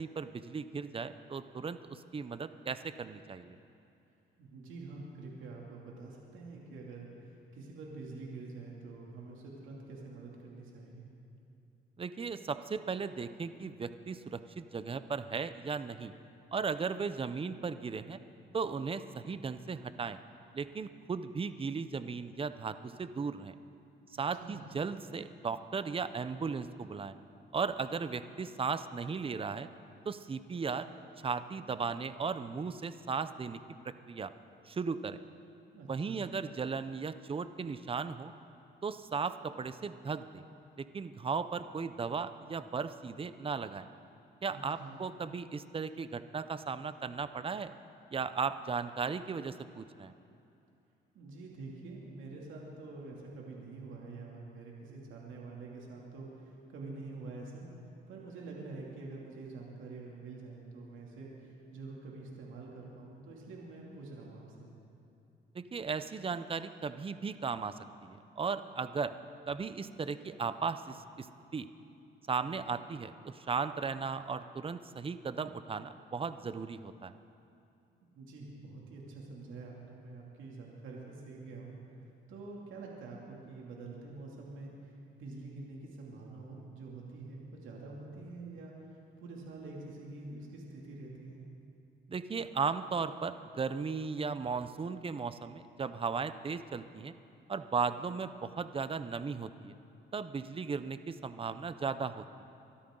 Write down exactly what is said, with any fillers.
किसी पर बिजली गिर जाए तो तुरंत उसकी मदद कैसे करनी चाहिए? जी हाँ, कृपया आप बता सकते हैं कि अगर किसी पर बिजली गिर जाए तो हमें उसे तुरंत कैसे मदद करनी चाहिए? देखिए, सबसे पहले देखें कि व्यक्ति सुरक्षित जगह पर है या नहीं, और अगर वे ज़मीन पर गिरे हैं तो उन्हें सही ढंग से हटाएं, लेकिन खुद भी गीली ज़मीन या धातु से दूर रहें। साथ ही अच्छा, जल्द से डॉक्टर या एम्बुलेंस को बुलाएं, और अगर व्यक्ति सांस नहीं ले रहा है तो सी पी आर, छाती दबाने और मुंह से सांस देने की प्रक्रिया शुरू करें। अच्छा, वहीं अगर जलन या चोट के निशान हो तो साफ कपड़े से ढक दें, लेकिन घाव पर कोई दवा या बर्फ सीधे ना लगाएं। क्या अच्छा। आपको कभी इस तरह की घटना का सामना करना पड़ा है, या आप जानकारी की वजह से पूछ रहे हैं? जी देखिए, मेरे साथ तो ऐसा कभी नहीं हुआ है या मेरे किसी जानने वाले के साथ तो कभी नहीं हुआ है ऐसा। पर मुझे लग रहा है कि अगर मुझे ये जानकारी अगर मिल जाए तो मैं इसे ज़रूर कभी इस्तेमाल कर पाऊँ, तो इसलिए मैं पूछ रहा हूँ आपसे। देखिए, ऐसी जानकारी कभी भी काम आ सकती है, और अगर कभी इस तरह की आपात स्थिस- स्थिति सामने आती है तो शांत रहना और तुरंत सही कदम उठाना बहुत ज़रूरी होता है। जी, बहुत ही अच्छा समझाया आपने, मैं आपकी जानकारी से सीख गया हूँ। तो क्या लगता है आपको कि बदलते मौसम में बिजली गिरने की संभावना हो जो होती है, वो ज़्यादा होती है या पूरे साल एक जैसी ही उसकी स्थिति रहती है? देखिए, आमतौर पर गर्मी या मानसून के मौसम में जब हवाएं तेज चलती हैं और बादलों में बहुत ज़्यादा नमी होती है, तब बिजली गिरने की संभावना ज़्यादा होती है।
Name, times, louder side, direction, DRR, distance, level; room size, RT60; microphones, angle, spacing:
voice 1, 0.0-3.6 12.0-16.1 16.5-18.2 18.5-20.2 20.5-23.5 24.2-27.1 27.5-29.7 30.0-30.9 31.2-33.6 33.8-34.3 34.7-35.2 35.9-38.3 38.8-40.4 40.8-43.9 44.4-47.7 48.1-50.1 65.5-69.1 69.5-71.3 71.5-71.7 72.3-77.1 92.1-97.1 97.5-99.7 100.1-102.2, right 5 dB, 30° right, 12 dB, 0.6 m, -36 dB
voice 2, 4.4-11.1 24.3-24.6 35.7-36.3 44.5-45.0 51.1-57.7 58.1-64.8 78.1-91.4, right 3 dB, 80° right, -3 dB, 2.7 m, -46 dB
24.0 x 13.0 x 3.9 m, 2.7 s
cardioid pair, 90°, 20 cm